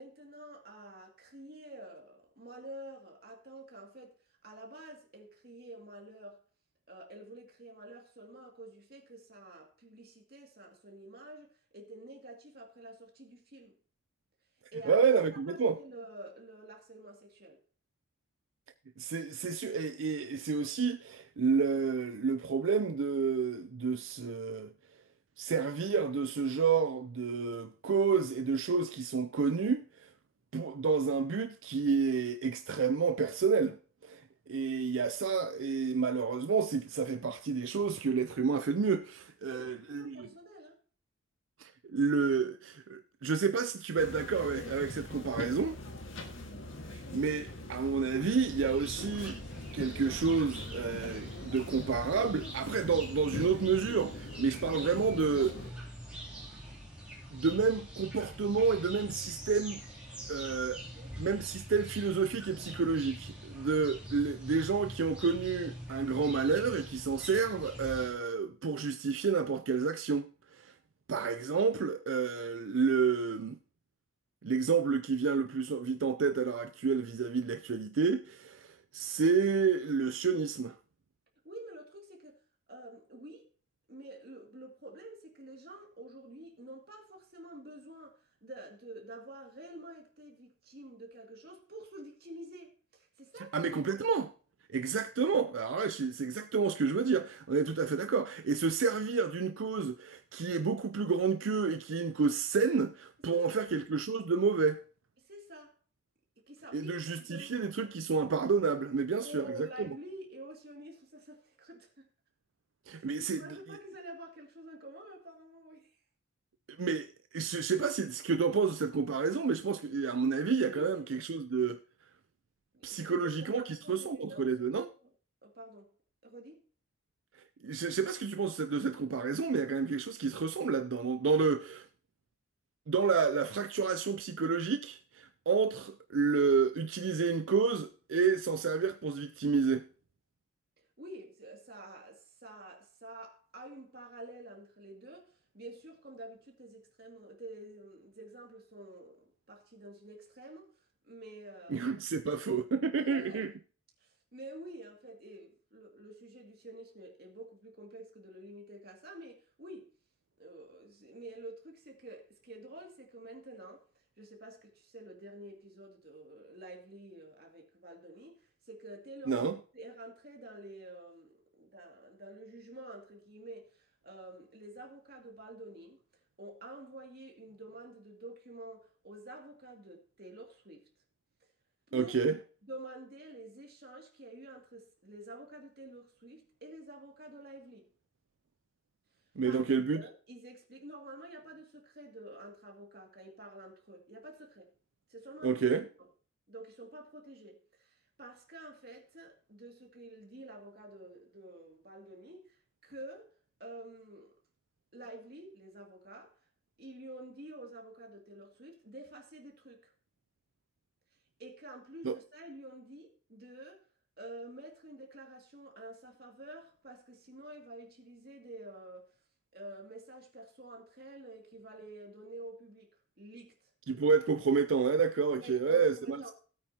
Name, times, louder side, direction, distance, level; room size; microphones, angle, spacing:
voice 1, 0.0-6.4 6.9-13.8 14.7-15.0 15.3-17.6 39.5-40.8 61.0-61.1 81.4-82.4 82.7-83.5 83.9-94.1 103.3-103.7 105.2-105.7 106.5-107.5 109.2-112.1 112.9-116.0 120.7-121.1 122.7-125.0 125.4-125.9 126.2-126.6 141.0-150.7 151.0-151.9 153.0-153.5 154.0-159.9 160.4-163.9 164.2-169.4 169.7-176.0 176.4-180.9 181.9-182.2 182.7-187.9 189.4-189.7 189.9-194.7 195.1-195.6 196.5-202.6 202.8-203.3 203.6-204.3 204.9-206.4 206.8-209.9 211.4-213.8 214.2-219.1 219.5-223.7 225.4-226.3, right 1 dB, 50° right, 2.3 m, -49 dB
voice 2, 14.9-15.8 19.0-24.7 25.4-30.1 30.5-33.8 34.0-34.2 34.5-40.3 41.6-45.8 46.9-49.4 49.7-55.5 57.3-59.8 60.3-60.8 61.2-70.3 70.5-70.7 71.1-73.6 74.4-80.8 93.5-94.3 94.7-104.8 106.7-109.9 112.9-113.4 116.8-121.8 122.8-124.9 127.6-131.9 132.9-139.9 151.7-153.5 169.3-169.5 181.9-182.3 189.4-190.0 195.4-195.9 212.0-212.2 223.9-226.3, right 5 dB, 85° right, 0.5 m, -30 dB
sound 1, 44.0-55.7, left 1 dB, 85° left, 1.8 m, -43 dB
sound 2, 48.5-68.1, equal, 5° right, 3.0 m, -45 dB
16.5 x 8.8 x 2.9 m
head